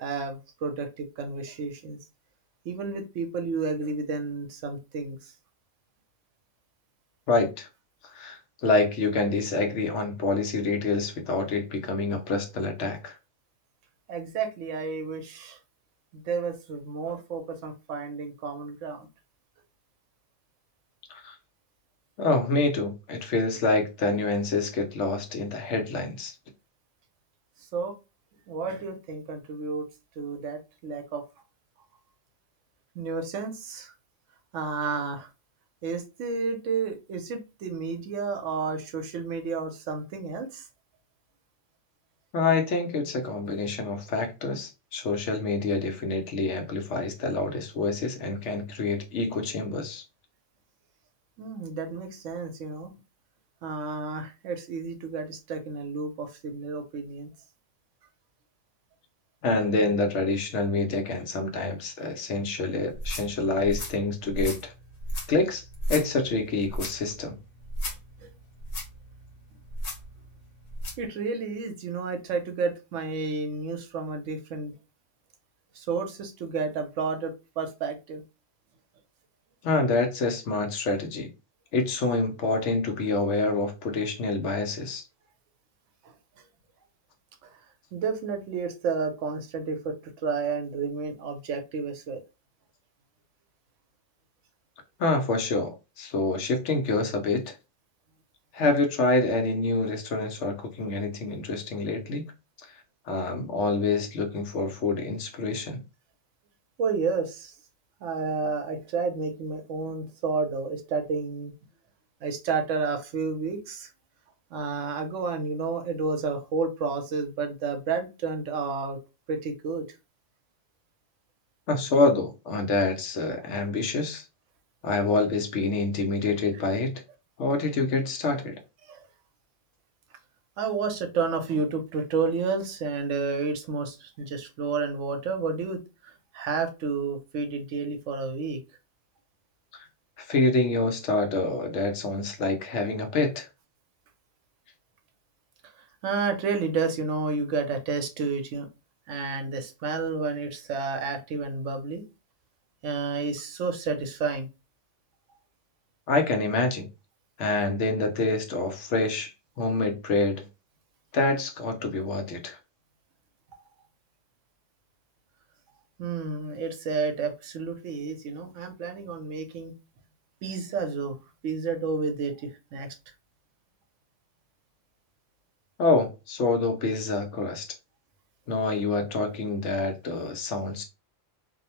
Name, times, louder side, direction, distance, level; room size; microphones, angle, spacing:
voice 1, 0.0-2.0 2.7-5.2 14.1-15.6 16.1-19.1 27.7-27.9 28.5-29.9 30.2-31.2 33.0-33.9 34.5-35.3 35.8-40.6 51.4-52.9 53.6-57.3 71.0-74.7 75.8-78.2 87.9-89.9 90.2-92.2 106.8-107.5 108.0-111.5 112.2-113.9 114.5-119.0 119.3-119.8 128.9-129.0 130.6-135.8 136.3-138.6 146.0-148.7 149.1-152.0 152.8-154.5 166.0-169.7 170.4-171.1 171.4-172.9, right 4 dB, 80° right, 1.0 m, -31 dB
voice 2, 7.3-7.7 8.0-13.2 21.1-21.3 22.2-26.3 42.3-50.0 59.4-64.7 65.3-65.6 65.9-67.4 79.6-81.3 81.7-85.0 95.0-97.5 98.5-102.3 102.6-102.7 103.1-105.8 121.7-124.2 124.8-127.0 127.4-128.6 139.7-139.9 140.2-143.5 156.1-156.9 157.4-160.4 161.1-162.6 175.8-177.8 178.5-180.8, left 3 dB, 70° left, 0.9 m, -27 dB
sound 1, 62.9-71.1, equal, 85° left, 1.2 m, -36 dB
2.6 x 2.0 x 2.8 m
omnidirectional pair, 1.3 m